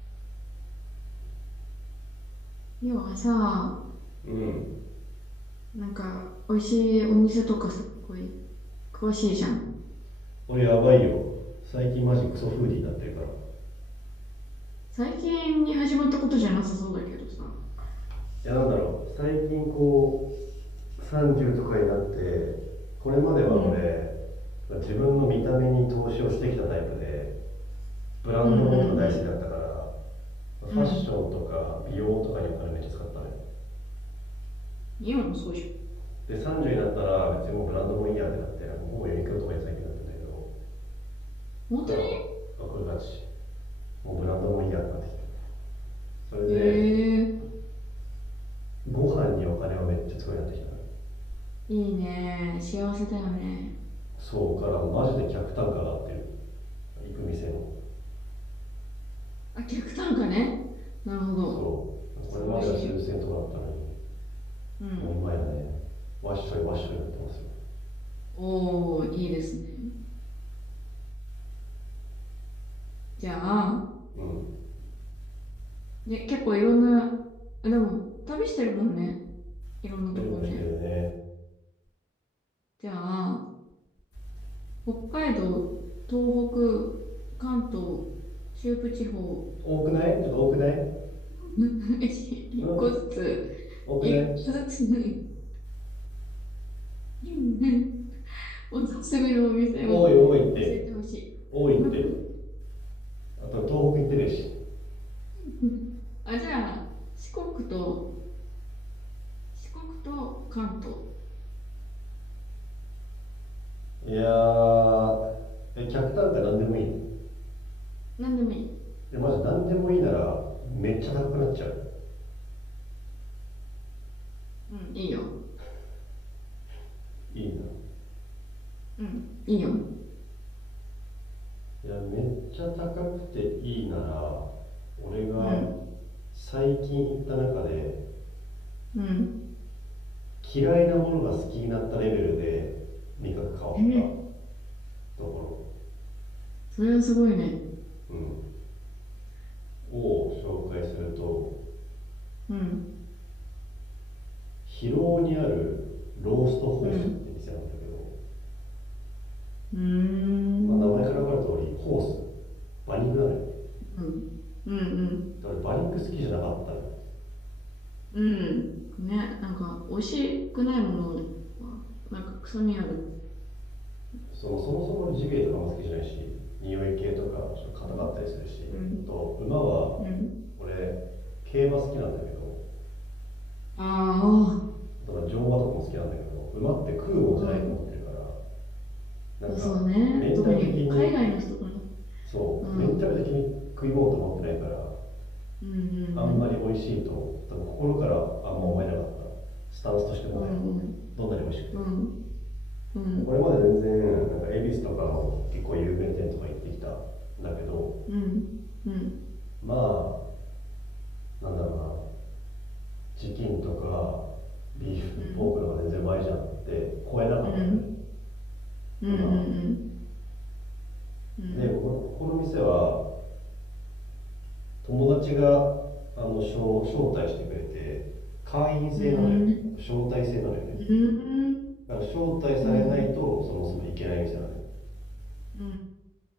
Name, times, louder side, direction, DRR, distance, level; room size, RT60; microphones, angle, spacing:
voice 1, 2.8-3.7 5.7-6.2 6.5-8.3 8.9-9.6 14.9-17.5 23.5-23.7 28.4-29.2 30.7-31.0 35.0-35.6 41.7-42.2 46.5-47.3 51.7-53.7 59.5-60.5 61.0-61.5 62.4-62.9 64.8-65.1 68.3-69.9 73.2-73.8 76.1-77.1 77.6-79.1 79.8-80.6 82.8-83.4 84.9-85.6 86.1-86.8 87.4-88.0 88.5-89.4 91.4-95.2 97.2-97.9 98.3-100.1 100.7-101.2 101.8-102.1 105.4-105.8 106.3-106.8 107.2-108.0 109.7-110.9 118.2-118.6 124.7-125.3 129.0-129.8 135.4-135.7 138.9-139.3 143.8-144.0 146.8-147.5 152.5-152.8 156.8-157.1 159.7-161.2 163.9-164.1 164.7-165.2 168.1-168.7 169.0-171.2 171.6-171.8 172.1-173.0 177.8-178.0 178.7-179.0 180.0-180.3 183.8-184.6 187.4-187.8 189.5-191.8 192.6-193.0 195.6-196.4 198.6-198.9 200.3-200.8 201.7-202.1 202.9-203.3 208.1-208.4 208.8-209.1 215.2-215.5 217.4-217.8 219.0-219.8 221.4-221.7 229.0-229.6 230.7-231.6 232.6-233.1 235.5-235.7, left 1 dB, 25° left, -3 dB, 0.3 m, -27 dB
voice 2, 4.2-4.6 10.5-11.2 11.7-13.3 18.4-20.1 21.0-22.5 23.0-24.1 24.7-27.3 28.2-29.8 30.7-32.8 33.1-33.3 36.3-40.4 41.8-42.1 42.6-43.1 44.0-45.0 46.3-46.8 48.9-50.0 50.2-50.7 54.2-56.2 57.0-57.6 61.5-61.8 62.2-63.9 65.0-65.7 66.2-67.3 74.1-74.4 80.1-81.1 89.6-90.8 92.6-92.8 93.9-94.3 99.8-100.7 101.5-102.1 103.4-104.4 114.0-115.2 115.8-116.9 119.1-121.7 125.6-125.7 127.3-127.7 131.8-132.3 132.5-133.1 133.3-134.4 135.0-135.6 136.4-137.9 140.4-142.7 143.2-144.0 145.2-145.5 148.1-148.3 149.9-151.5 154.7-155.8 156.1-157.0 157.5-158.1 160.7-162.1 162.9-163.4 165.4-166.9 174.4-176.3 176.6-178.7 179.1-180.0 180.6-180.9 181.5-182.5 185.1-188.3 189.4-189.7 190.2-191.1 192.3-193.4 193.8-194.9 196.1-199.3 199.8-200.5 201.2-201.6 203.2-205.4 205.6-207.0 207.4-207.9 209.6-210.1 211.4-212.0 213.2-214.2 214.7-217.8 219.1-219.4 221.5-223.0 224.9-225.7 226.2-228.0 228.5-229.4 229.7-230.7 231.9-234.5, left 1 dB, 85° left, -2 dB, 0.8 m, -26 dB
2.9 x 2.6 x 2.4 m, 0.90 s
head